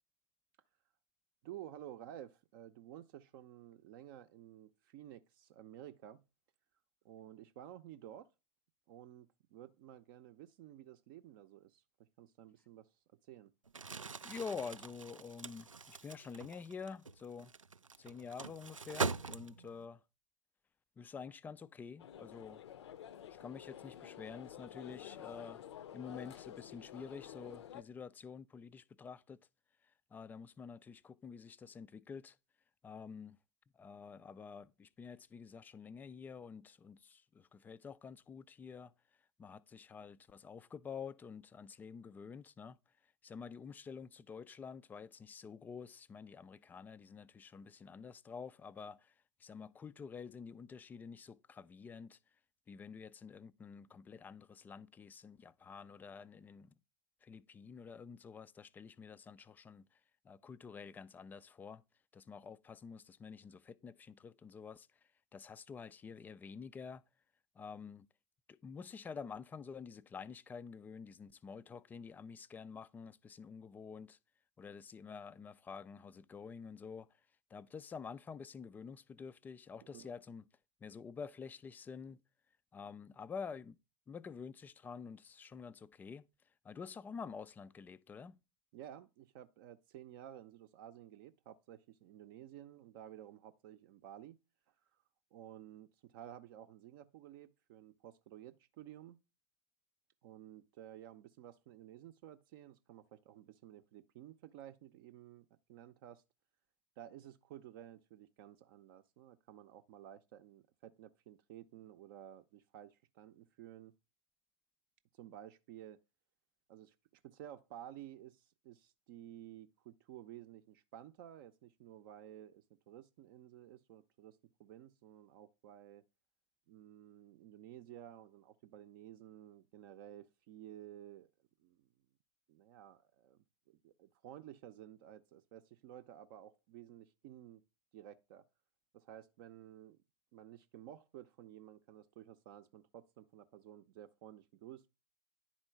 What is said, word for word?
Du, hallo Ralf, äh, du wohnst ja schon länger in Phoenix, Amerika, und ich war noch nie dort und würde mal gerne wissen, wie das Leben da so ist. Vielleicht kannst du da ein bisschen was erzählen. Ja, also ähm, ich bin ja schon länger hier, so zehn Jahre ungefähr und äh, ist eigentlich ganz okay. Also ich kann mich jetzt nicht beschweren. Ist natürlich äh, im Moment so ein bisschen schwierig, so die Situation politisch betrachtet. Äh, da muss man natürlich gucken, wie sich das entwickelt. Ähm, äh, aber ich bin ja jetzt, wie gesagt, schon länger hier und uns gefällt es auch ganz gut hier. Man hat sich halt was aufgebaut und ans Leben gewöhnt, ne? Ich sag mal, die Umstellung zu Deutschland war jetzt nicht so groß. Ich meine, die Amerikaner, die sind natürlich schon ein bisschen anders drauf, aber ich sag mal, kulturell sind die Unterschiede nicht so gravierend, wie wenn du jetzt in irgendein komplett anderes Land gehst, in Japan oder in, in den Philippinen oder irgend sowas. Da stelle ich mir das dann schon, schon äh, kulturell ganz anders vor, dass man auch aufpassen muss, dass man nicht in so Fettnäpfchen trifft und sowas. Das hast du halt hier eher weniger. Ähm, Du musst dich halt am Anfang so an diese Kleinigkeiten gewöhnen, diesen Smalltalk, den die Amis gern machen, ist ein bisschen ungewohnt. Oder dass sie immer, immer fragen, how's it going und so. Da, das ist am Anfang ein bisschen gewöhnungsbedürftig. Auch, dass sie halt so mehr so oberflächlich sind. Ähm, aber man gewöhnt sich dran und es ist schon ganz okay. Aber du hast doch auch mal im Ausland gelebt, oder? Ja, ich habe äh, zehn Jahre in Südostasien gelebt, hauptsächlich in Indonesien und da wiederum hauptsächlich in Bali. Und zum Teil habe ich auch in Singapur gelebt für ein Postgraduate-Studium. Und äh, ja, um ein bisschen was von Indonesien zu erzählen, das kann man vielleicht auch ein bisschen mit den Philippinen vergleichen, die du eben äh, genannt hast. Da ist es kulturell natürlich ganz anders. Ne? Da kann man auch mal leichter in Fettnäpfchen treten oder sich falsch verstanden fühlen. Zum Beispiel, also sp- speziell auf Bali ist, ist die Kultur wesentlich entspannter. Jetzt nicht nur, weil es eine Touristeninsel ist oder Touristenprovinz, sondern auch, weil mh, Indonesier und dann auch die Balinesen generell viel, mh, naja, äh, freundlicher sind als, als westliche Leute, aber auch wesentlich indirekter. Das heißt, wenn man nicht gemocht wird von jemandem, kann es durchaus sein, dass man trotzdem von der Person sehr freundlich gegrüßt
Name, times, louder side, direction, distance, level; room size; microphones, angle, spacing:
voice 1, 1.4-6.2 7.0-8.3 8.9-11.8 12.2-12.9 13.2-13.5 79.9-80.1 88.7-94.4 94.9-95.0 95.3-99.2 100.2-106.2 107.0-113.9 115.1-116.0 116.7-126.0 126.7-131.3 131.6-131.9 132.5-133.4 133.7-137.6 137.9-138.5 138.9-140.0 140.3-144.9, right 12 dB, 45° right, 0.6 m, -53 dB
Crumpling crinkling, 13.7-19.9, right 4 dB, 90° right, 0.4 m, -42 dB
voice 2, 14.2-17.5 18.0-20.0 21.0-22.6 23.4-25.6 25.9-29.4 30.1-32.4 32.8-33.4 33.7-38.9 39.4-42.8 43.2-49.1 49.4-52.2 52.7-56.7 57.2-60.0 60.2-61.8 62.1-64.9 65.3-67.0 67.6-68.1 68.5-74.2 74.6-77.1 77.5-80.4 80.8-82.2 82.7-83.8 84.1-86.3 86.6-88.4, left 6 dB, 10° left, 0.3 m, -49 dB
sound 1, 22.0-27.8, left 10 dB, 60° left, 0.6 m, -50 dB
10.5 x 4.3 x 4.5 m
figure-of-eight pair, 100°, 16 cm